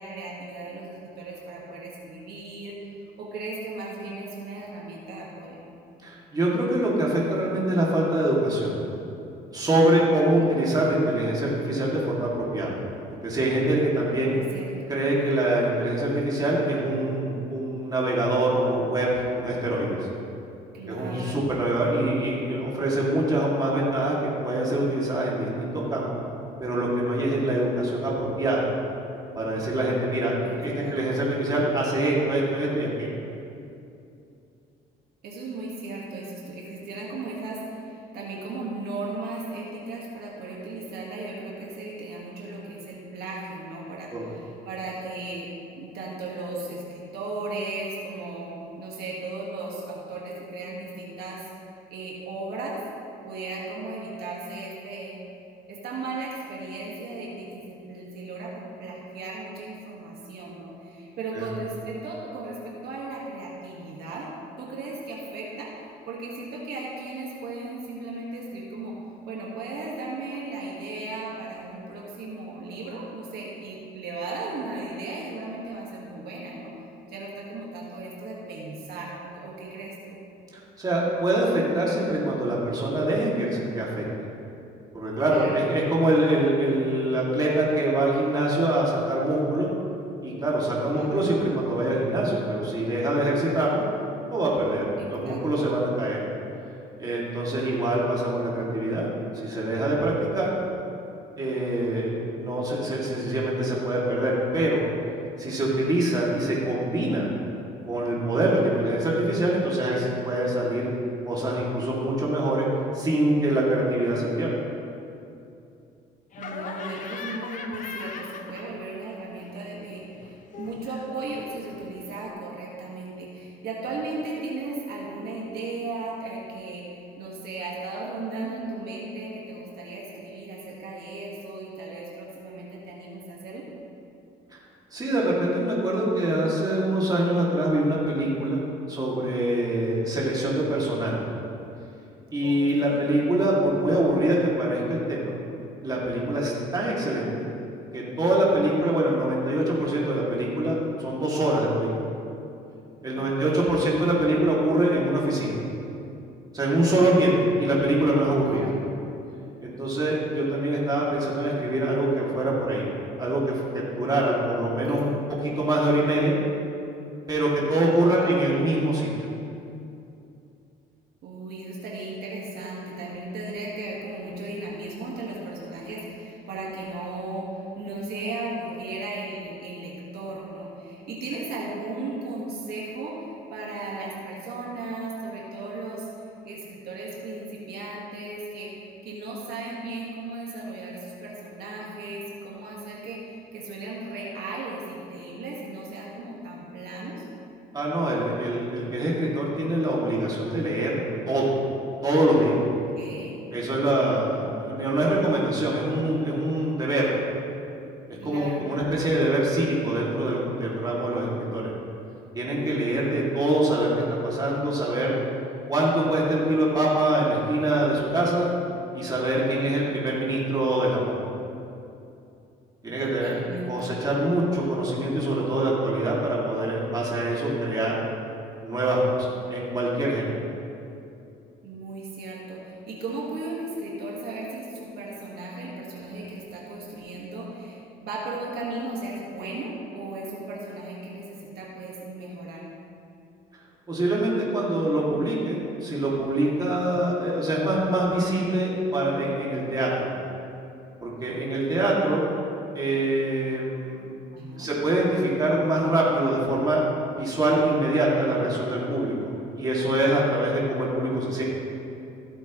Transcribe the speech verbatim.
creatividad de los escritores para poder escribir? ¿O crees que más bien es una herramienta de apoyo? Yo creo que lo que afecta realmente es la falta de educación sobre cómo utilizar la inteligencia artificial de forma apropiada. Porque si hay gente que también Sí, cree que la inteligencia artificial es un, un navegador web con esteroides. Es un claro, super navegador y, y ofrece muchas más ventajas que pueden ser utilizadas en distintos campos, pero lo que no hay es la educación apropiada para decirle a la gente, mira, esta inteligencia artificial hace esto, esto, esto y aquello. eso es muy cierto. Y si estu- existieran como esas, también como normas éticas para poder utilizarla, yo creo que se evitaría mucho lo que es el plagio, ¿no? Para, Correcto. para que tanto los escritores como, no sé, todos los autores que crean distintas eh, obras pudieran como evitarse este, esta mala experiencia de, de que se, se logra como plagiar mucha información, ¿no? Pero con Es- respecto, con respecto a la creatividad, ¿tú crees que afecta? Porque siento que hay quienes pueden simplemente escribir como, bueno, puedes darme la idea para un próximo libro, no sé, y le va a dar una idea y seguramente va a ser muy buena, ¿no? Ya no está como tanto esto de pensar, ¿o qué crees tú? o sea, puede afectar siempre y cuando la persona deje que, se- que afecte. Porque claro, es, Claro, es como el, el- el atleta que va al gimnasio a sacar músculo y claro, saca músculo siempre y cuando vaya al gimnasio, pero si deja de ejercitarlo, lo va a perder, los músculos se exacto. van a caer. Entonces igual pasa con la creatividad. Si se deja de practicar, eh, no se, se- sencillamente se puede perder. Pero si se utiliza y se combina con el poder de la inteligencia artificial, entonces ahí sí pueden salir cosas incluso mucho mejores sin que la creatividad se pierda. No, y eso es muy, muy cierto. Se puede volver una herramienta de, de mucho apoyo si se utiliza correctamente. ¿Y actualmente tienes alguna idea eh, que, no sé, ha estado rondando en tu mente que te gustaría escribir acerca de eso y tal vez próximamente te animes a hacerlo? Sí, de repente me acuerdo que hace unos años atrás vi una película sobre selección de personal. Ok, Y la película, por muy aburrida que parezca el tema, la película es tan excelente que toda la película, bueno, el noventa y ocho por ciento de la película son dos horas de película. El noventa y ocho por ciento de la película ocurre en una oficina, o sea, en un solo ambiente, y la película no es aburrida. wow, Entonces, yo también estaba pensando en escribir algo que fuera por ahí, algo que, fu- que durara por lo menos un poquito más de hora y media, pero que todo ocurra en el mismo sitio. uy, eso estaría interesante. También tendría que haber como mucho dinamismo entre los personajes para que no, no se aburriera el, el lector, ¿no? ¿Y tienes algún consejo para las personas, sobre todo los escritores principiantes, que, que no saben bien cómo desarrollar sus personajes y cómo hacer que, que suenen reales y creíbles y no sean como tan planos? Ah, no, el, el- el que es escritor tiene la obligación de leer todo, todos los libros. Ok, Eso es la, no no es recomendación, es un, es un deber. Es como, como claro. una especie de deber cívico dentro del, del ramo de los escritores. Tienen que leer de todo, saber qué está pasando, saber cuánto cuesta el kilo de papa en la esquina de su casa y saber quién es el primer ministro de Japón. Tiene que tener, Wow. cosechar mucho conocimiento y sobre todo de la actualidad para poder en base a eso crear nuevas cosas en cualquier género. Muy cierto. ¿Y cómo puede un escritor saber si su personaje, el personaje que está construyendo, va por buen camino, o sea, es bueno o es un personaje que necesita pues mejorar? Posiblemente cuando lo publique, si lo publica, eh, o sea, es más, más visible para, en, en el teatro, porque en el teatro eh, se puede identificar más rápido, de forma visual inmediata, la reacción del público, y eso es a través de cómo el público se siente.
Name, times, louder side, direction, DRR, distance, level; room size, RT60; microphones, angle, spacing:
voice 1, 0.0-2.7 3.2-5.6 9.9-10.5 14.2-14.7 20.7-21.4 30.4-30.6 30.8-31.0 35.2-51.5 51.9-52.8 53.2-55.2 55.7-64.3 64.6-69.0 69.2-76.7 77.1-80.2 85.2-85.6 90.7-91.2 95.0-95.6 108.5-109.0 116.4-133.6 142.4-143.0 148.7-149.0 153.2-154.1 158.5-158.8 164.8-165.0 167.8-168.4 171.2-186.1 186.4-197.3 202.9-203.4 208.2-208.7 219.5-220.0 223.0-223.9 231.6-242.7 254.3-254.7, right 2 dB, 70° right, -3 dB, 1.9 m, -36 dB
voice 2, 6.0-8.8 9.5-12.8 13.2-14.4 14.9-19.1 19.4-20.0 20.9-24.1 24.4-26.1 26.6-28.7 29.3-33.1 44.1-44.3 61.3-61.5 80.8-84.0 84.9-89.7 90.2-93.8 94.3-94.8 95.1-96.2 97.0-99.1 99.3-100.5 101.4-104.8 105.4-107.3 107.8-110.9 111.2-112.7 112.9-114.6 134.9-138.6 138.9-141.2 142.3-145.3 145.8-147.5 147.9-152.1 153.0-155.6 156.5-158.7 159.6-162.9 163.2-165.1 165.6-166.3 167.3-169.1 197.7-201.5 202.0-202.6 203.5-207.1 208.1-211.7 212.3-213.9 214.2-215.2 215.7-218.5 218.9-221.2 222.8-223.4 223.7-228.0 228.6-230.3 243.9-250.1 251.0-252.3 252.7-254.1 254.6-256.8 257.2-259.1 259.5-261.4, right 1 dB, 20° right, -5 dB, 2.6 m, -24 dB
Laughter, 116.3-119.1 119.4-122.3, left 5 dB, 50° left, 0.8 m, -40 dB
15.0 x 8.3 x 3.2 m, 2.6 s
cardioid pair, 110°, 17 cm